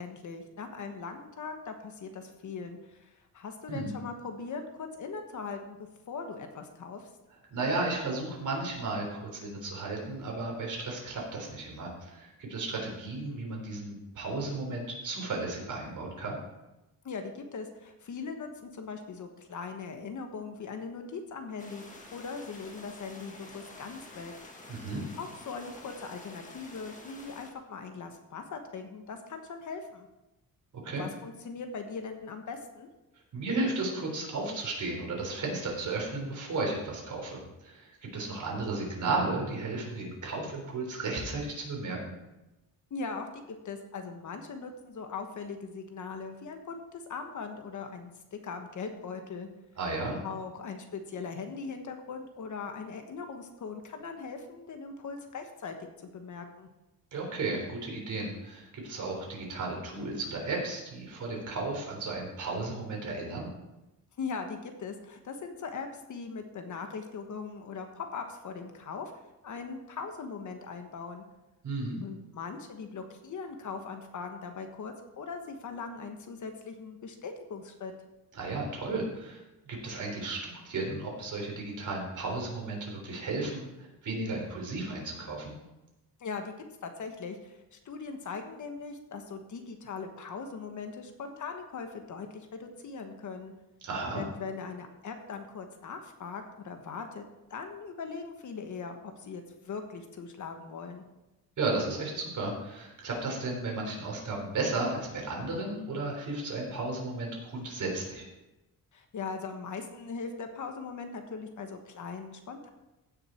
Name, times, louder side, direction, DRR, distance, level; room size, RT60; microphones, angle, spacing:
voice 1, 0.0-5.8 6.1-7.1 17.0-24.3 25.2-30.1 31.0-32.9 42.9-49.5 50.2-56.7 64.2-69.1 69.4-71.2 72.0-77.9 86.2-86.5 86.8-93.5 94.1-97.2 97.5-101.0 108.9-112.7, left 5 dB, 55° left, 5 dB, 1.4 m, -40 dB
voice 2, 7.5-16.4 24.7-25.0 30.8-31.0 33.3-42.0 49.8-50.2 57.1-63.5 71.6-72.0 78.3-85.5 93.8-94.2 101.6-108.3, right 3 dB, 55° right, -1 dB, 3.8 m, -34 dB
sound 1, 21.6-27.5, left 2 dB, 20° left, 1.5 m, -49 dB
15.5 x 6.6 x 4.5 m, 0.99 s
wide cardioid pair, 160°, 36 cm